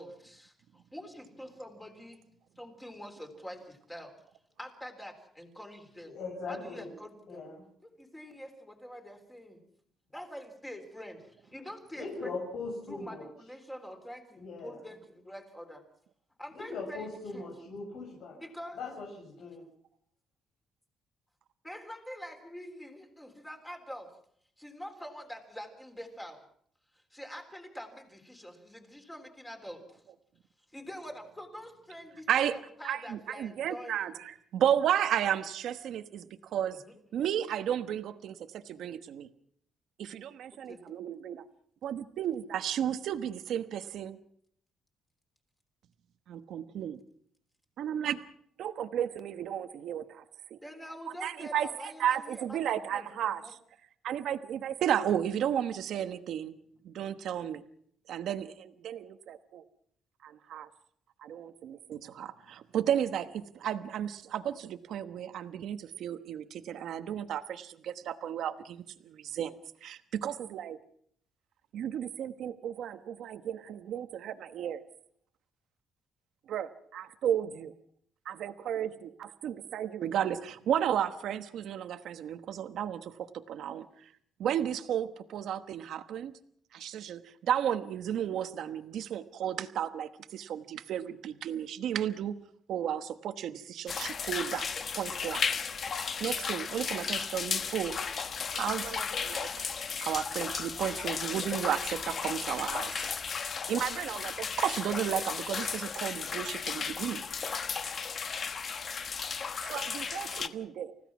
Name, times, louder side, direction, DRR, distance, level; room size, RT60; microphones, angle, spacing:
voice 1, 0.0-2.2 2.6-4.1 4.6-6.1 6.5-7.4 7.8-9.6 10.1-12.3 12.9-15.8 16.4-17.1 17.3-17.5 18.3-18.8 21.6-24.1 24.6-26.4 26.9-30.0 30.7-34.1 40.7-40.8 50.6-53.5, equal, 10° left, 4 dB, 3.7 m, -45 dB
voice 2, 6.0-7.0 7.3-7.6 11.9-13.3 14.3-14.8 16.5-18.3 18.8-19.6, left 3 dB, 70° left, -1 dB, 6.8 m, -40 dB
voice 3, 32.8-36.8 37.1-39.3 40.0-41.4 41.8-44.2 46.3-47.0 47.8-48.2 48.6-50.2 50.5-50.6 51.2-51.7 52.0-53.6 54.0-56.6 56.8-57.6 58.1-59.6 60.2-60.7 61.2-69.5 69.8-70.8 71.7-74.8 76.5-77.7 78.2-84.1 84.4-86.3 86.7-92.3 92.7-94.7 94.9-95.4 96.2-98.0 98.5-99.7 100.0-103.1 103.7-107.2 109.6-110.9, right 10 dB, 65° right, 10 dB, 1.1 m, -33 dB
sound 1, 93.9-110.5, left 6 dB, 35° left, 1.1 m, -35 dB
29.5 x 16.0 x 6.1 m, 0.65 s
cardioid pair, 160°, 0 cm